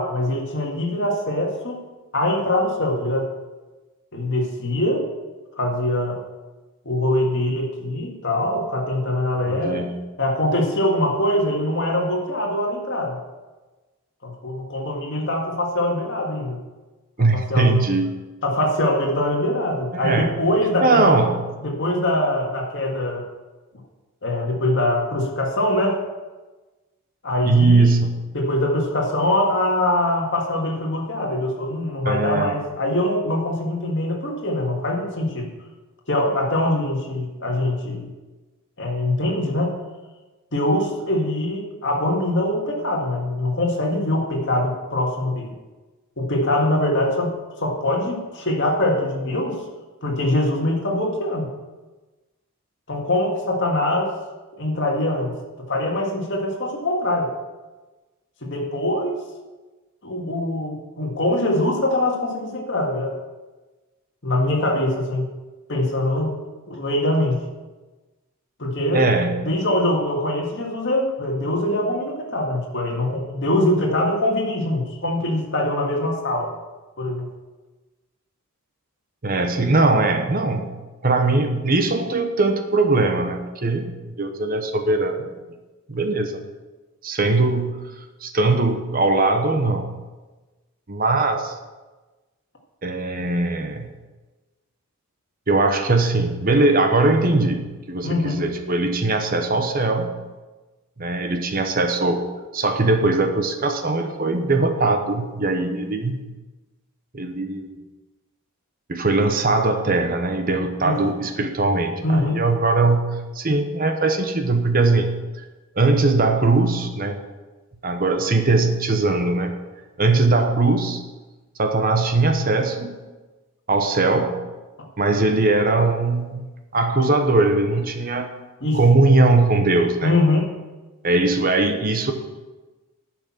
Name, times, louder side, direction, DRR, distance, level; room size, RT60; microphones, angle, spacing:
voice 1, 0.0-1.8 2.1-3.3 4.1-5.0 5.6-6.2 6.9-9.8 10.2-13.2 14.2-16.6 17.2-17.8 18.4-21.2 21.6-23.3 24.2-26.0 27.2-27.9 28.3-35.5 36.1-38.1 38.8-39.7 40.5-45.5 46.2-49.6 50.0-51.5 52.9-54.1 54.6-57.3 58.4-59.2 60.0-63.2 64.2-65.3 65.7-66.4 66.7-67.4 68.6-69.0 69.4-76.5 77.0-77.3 98.0-98.4 110.8-111.0 112.0-112.4 128.6-128.8 130.0-130.5, left 1 dB, 55° left, 0 dB, 1.9 m, -23 dB
voice 2, 9.5-10.0 17.2-18.1 19.9-20.3 20.8-21.4 27.5-28.1 32.0-32.5 68.9-69.4 79.2-80.7 81.0-85.2 85.9-86.3 87.0-87.7 88.2-89.9 90.9-91.5 92.8-93.9 95.5-100.1 101.0-102.3 102.5-106.2 107.1-107.7 108.9-113.1 113.3-115.1 115.8-117.2 117.8-119.5 120.0-121.0 121.6-122.9 123.7-124.3 125.0-126.4 126.7-128.3 128.7-130.1 131.0-132.1, right 3 dB, 40° right, 6 dB, 0.9 m, -20 dB
10.5 x 6.1 x 7.4 m, 1.2 s
head